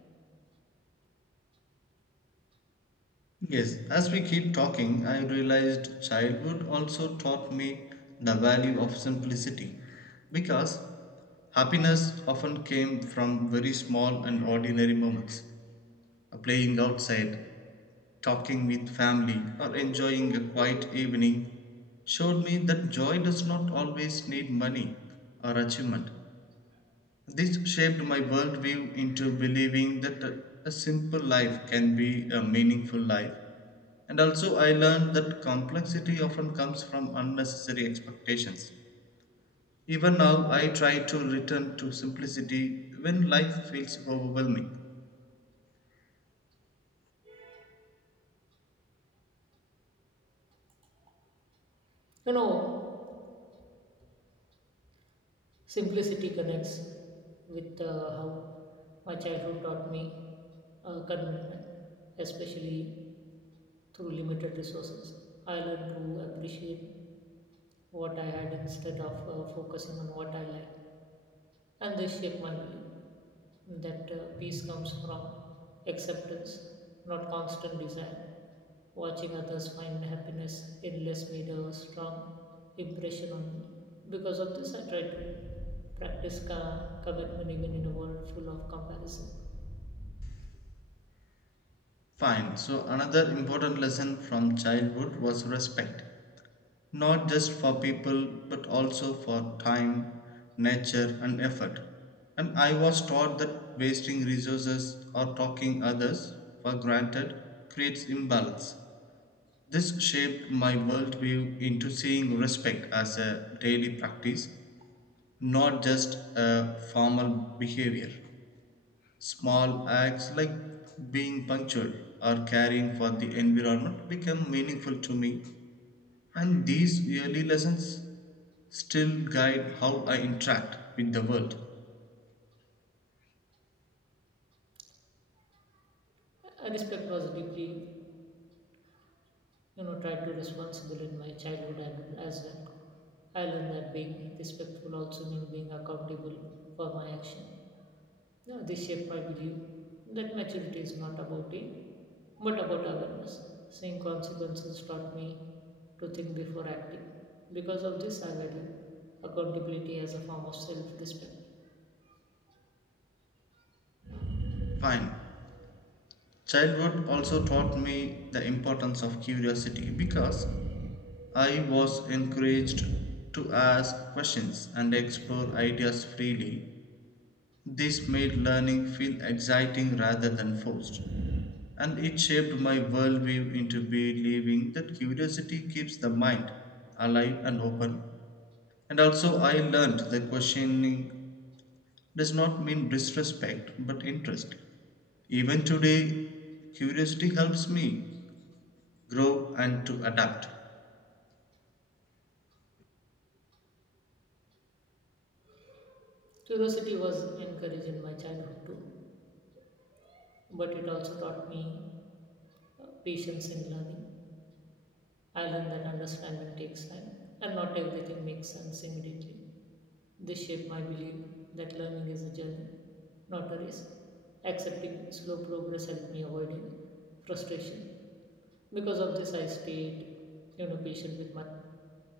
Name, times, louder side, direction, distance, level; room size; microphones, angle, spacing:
voice 1, 3.4-7.8 8.2-10.9 11.5-15.4 16.3-17.4 18.2-21.6 22.1-25.0 25.4-26.1 27.3-33.4 34.1-38.7 39.9-44.7 92.2-96.1 96.9-100.2 100.6-101.8 102.4-106.3 106.6-107.4 107.7-108.7 109.7-114.5 115.4-118.2 119.2-120.7 121.0-125.5 126.3-128.0 128.7-131.6 164.8-165.2 166.5-170.5 171.3-172.9 173.3-176.7 177.7-181.0 181.8-186.5 187.0-188.0 188.9-191.2 192.1-194.6 195.3-196.3 196.7-198.1 199.1-200.5, left 2 dB, 55° left, 1.0 m, -28 dB
voice 2, 19.7-20.9 47.2-47.7 52.2-52.6 55.7-56.8 57.5-58.4 59.0-60.1 60.8-61.6 62.2-62.9 63.9-65.1 65.5-66.9 67.9-70.7 71.8-72.8 73.7-75.3 75.9-76.6 77.0-78.2 78.9-82.2 82.8-83.6 84.0-85.4 86.0-89.2 136.6-137.8 139.8-142.6 143.3-146.4 146.8-147.5 148.5-149.6 150.0-151.7 152.4-153.4 153.7-155.3 156.0-157.1 157.5-158.7 159.2-161.3 164.1-164.3 205.5-206.0 206.5-208.8 209.9-211.8 212.8-214.0 215.3-217.1 217.4-219.4 220.2-221.2 221.5-222.6 223.3-223.8 224.4-226.7 227.3-227.8 228.7-230.0 230.6-231.4, equal, 35° right, 4.5 m, -37 dB
sound 1, 85.2-90.4, equal, 5° right, 7.3 m, -42 dB
sound 2, 164.0-165.7 167.1-168.6 169.5-171.7 172.4-173.9 175.1-175.8 177.9-178.8 179.1-179.4 180.8-182.3, right 2 dB, 75° right, 1.0 m, -36 dB
26.5 x 19.5 x 8.1 m
head